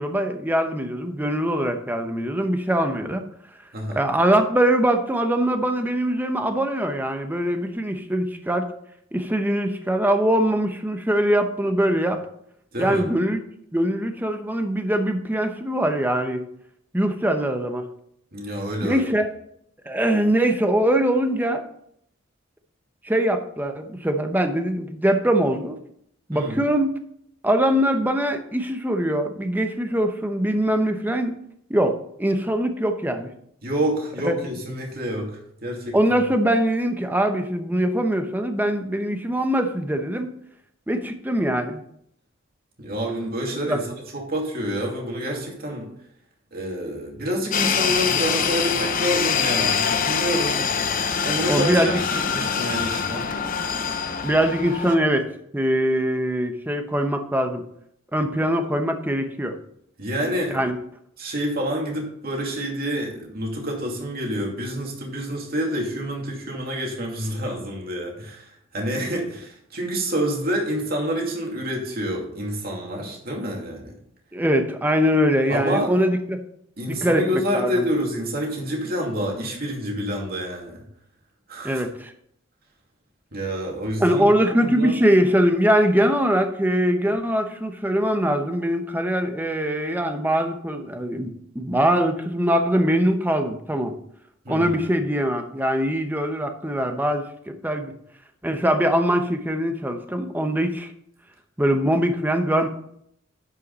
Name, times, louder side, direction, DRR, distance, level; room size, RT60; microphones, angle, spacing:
voice 1, 0.0-3.2 4.0-8.7 9.1-12.2 12.8-13.4 13.7-16.4 16.9-17.8 18.8-19.3 19.8-21.7 23.0-25.8 26.3-27.0 27.4-31.3 31.7-33.3 34.2-34.3 35.9-40.3 40.9-41.8 43.7-43.8 51.5-52.0 54.2-55.3 55.5-57.6 58.1-59.6 60.5-60.8 74.3-76.4 76.9-77.2 77.5-77.8 81.6-82.1 84.0-94.0 94.5-97.9 98.4-100.9 101.6-102.7, equal, 10° right, 6 dB, 0.8 m, -22 dB
voice 2, 12.7-13.0 18.3-19.0 26.3-26.7 33.6-36.0 42.8-45.9 46.5-50.7 51.2-53.3 60.0-60.7 61.2-73.9 75.5-75.9 76.8-80.9 81.5-81.8 83.3-84.3 84.6-85.0 94.4-94.7, equal, 50° right, 0 dB, 2.5 m, -28 dB
sound 1, 47.5-54.9, left 6 dB, 45° left, 0.7 m, -24 dB
11.0 x 5.6 x 4.1 m, 0.71 s
head